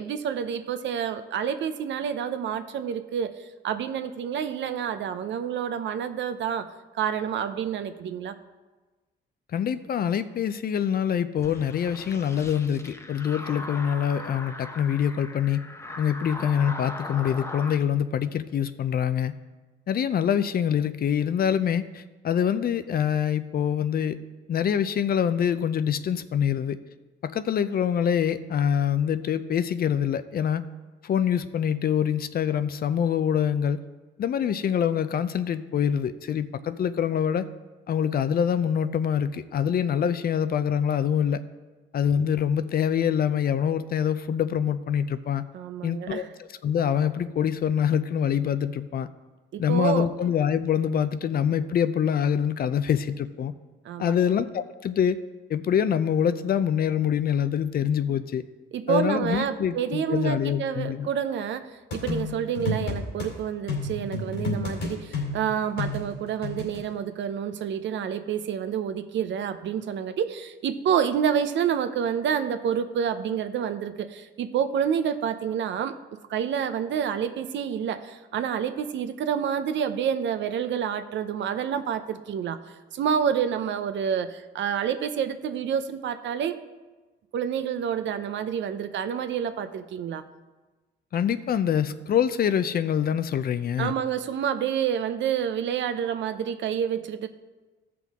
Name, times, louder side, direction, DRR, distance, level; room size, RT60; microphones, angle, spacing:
voice 1, 0.0-3.3 3.6-6.7 7.0-8.3 45.5-46.2 49.5-50.1 53.8-54.2 58.7-82.6 82.9-86.6 87.3-90.2 93.8-97.3, right 8 dB, 70° right, 10 dB, 0.7 m, -28 dB
voice 2, 9.5-15.6 16.0-19.3 19.9-24.2 24.5-26.8 27.2-30.6 31.0-33.8 34.2-37.5 37.9-41.4 41.9-45.4 45.8-46.3 46.6-49.1 49.6-53.5 54.0-55.2 55.5-58.4 58.9-61.1 91.1-93.9, left 8 dB, 50° left, 13 dB, 0.5 m, -25 dB
sound 1, 11.4-17.8, left 2 dB, 15° left, 0.7 m, -39 dB
sound 2, 61.9-63.3 63.7-66.8, left 3 dB, 80° left, 2.5 m, -31 dB
14.5 x 6.0 x 3.6 m, 1.2 s
cardioid pair, 90°, 20 cm